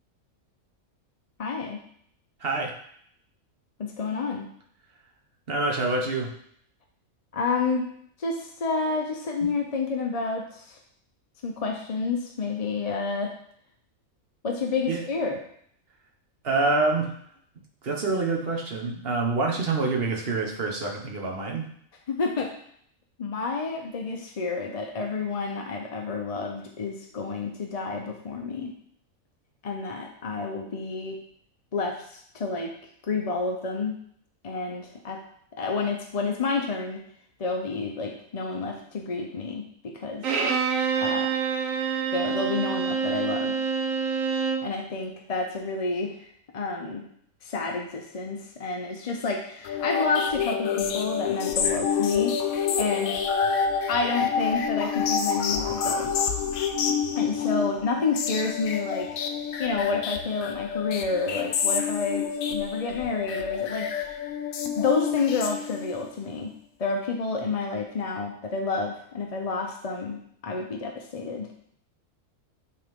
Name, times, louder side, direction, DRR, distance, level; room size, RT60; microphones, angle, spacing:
voice 1, 1.4-1.8 3.8-4.4 7.3-7.8 8.2-10.8 11.4-13.3 14.4-15.4 22.1-22.5 23.2-28.7 29.6-31.2 31.7-32.7 33.1-34.0 34.4-35.2 35.6-37.0 37.4-40.4 41.0-41.3 42.1-43.5 44.6-47.0 47.4-52.3 52.8-53.2 53.9-56.3 57.1-59.1 59.6-64.1 64.7-66.5 66.8-70.2 70.4-71.5, left 4 dB, 40° left, 2 dB, 0.5 m, -29 dB
voice 2, 2.4-2.7 5.5-6.3 9.4-9.5 14.9-15.0 16.4-17.1 17.8-21.6, right 3 dB, 45° right, 0 dB, 1.4 m, -26 dB
Bowed string instrument, 40.2-44.7, right 6 dB, 75° right, 1.1 m, -26 dB
sound 1, 49.6-66.1, left 7 dB, 90° left, 1.1 m, -28 dB
9.4 x 3.8 x 3.6 m, 0.65 s
omnidirectional pair, 1.4 m